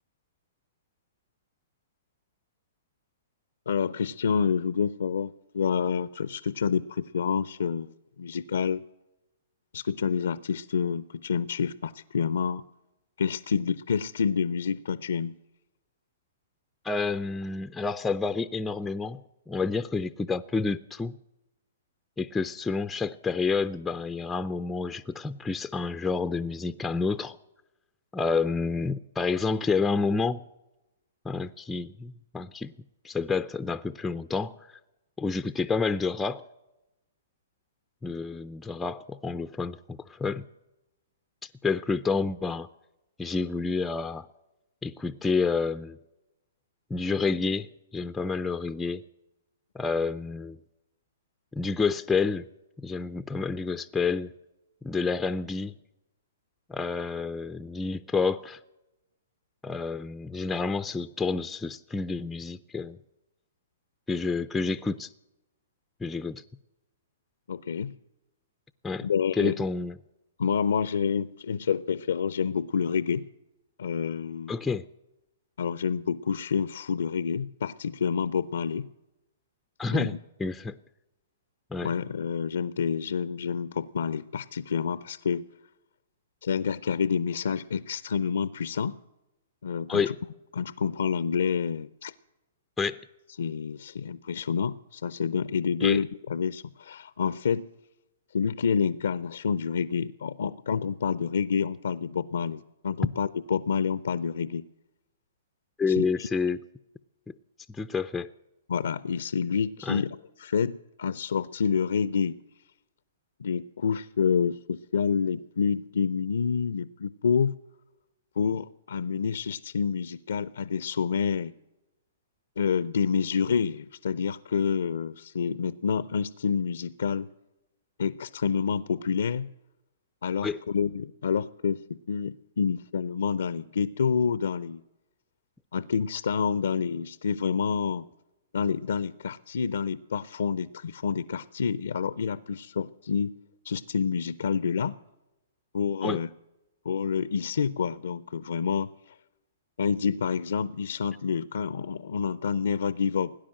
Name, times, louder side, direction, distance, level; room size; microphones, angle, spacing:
voice 1, 3.7-8.8 9.7-12.6 13.2-15.3 67.5-67.9 69.0-69.6 70.4-73.3 73.8-74.5 75.6-78.9 79.9-80.2 81.8-85.5 86.4-89.0 89.6-90.1 90.5-92.1 93.4-97.7 98.3-104.7 105.9-106.3 108.7-112.4 113.4-117.5 118.4-121.5 122.6-127.3 128.0-129.5 130.2-134.8 135.7-138.1 138.5-143.4 143.6-145.0 145.7-146.3 146.9-148.9 149.8-153.3, left 6 dB, 75° left, 0.5 m, -28 dB
voice 2, 16.8-21.2 22.2-27.4 28.1-30.4 31.3-32.7 33.0-34.8 35.2-36.4 38.0-40.5 41.6-42.7 43.2-44.3 44.8-46.0 46.9-47.7 47.9-49.0 49.7-50.6 51.5-52.5 52.8-54.3 54.8-55.7 56.7-58.6 59.6-63.0 64.1-65.1 66.0-66.4 68.8-69.1 69.4-70.0 74.5-74.8 79.8-80.8 81.7-81.9 89.9-90.2 92.8-93.0 95.8-96.0 105.8-106.6 107.7-108.3 109.8-110.0 130.4-130.6 146.0-146.2, left 4 dB, 10° left, 0.4 m, -29 dB
18.0 x 10.0 x 7.5 m
hypercardioid pair, 125°, 0 cm